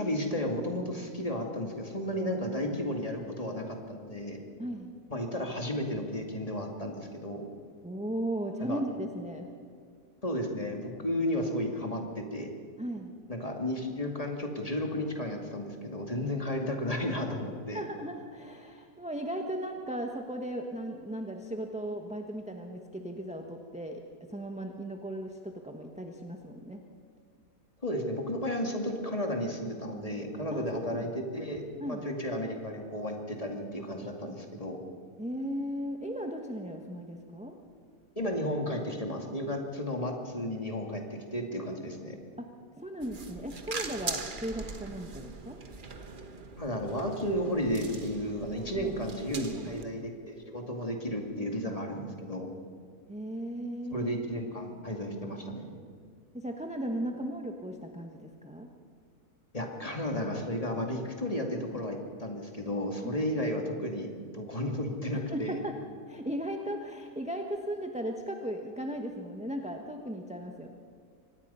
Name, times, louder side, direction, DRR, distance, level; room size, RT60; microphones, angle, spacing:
voice 1, 0.0-4.4 5.1-7.5 8.7-8.8 10.2-12.5 13.3-17.8 27.8-34.8 38.2-42.2 46.6-52.5 53.9-55.8 59.5-65.6, left 1 dB, 20° left, 2 dB, 2.3 m, -33 dB
voice 2, 4.6-4.9 7.8-9.5 12.8-13.1 17.7-24.0 24.3-26.8 30.5-31.1 31.8-32.1 35.2-37.6 42.4-42.5 42.8-45.6 48.5-48.9 49.3-49.7 53.1-54.1 56.3-58.7 63.0-63.2 65.1-65.8 66.1-70.7, equal, 5° right, 3 dB, 1.0 m, -37 dB
sound 1, 43.0-49.8, right 4 dB, 35° right, 1.2 m, -41 dB
24.5 x 19.0 x 5.6 m, 2.2 s
omnidirectional pair, 1.7 m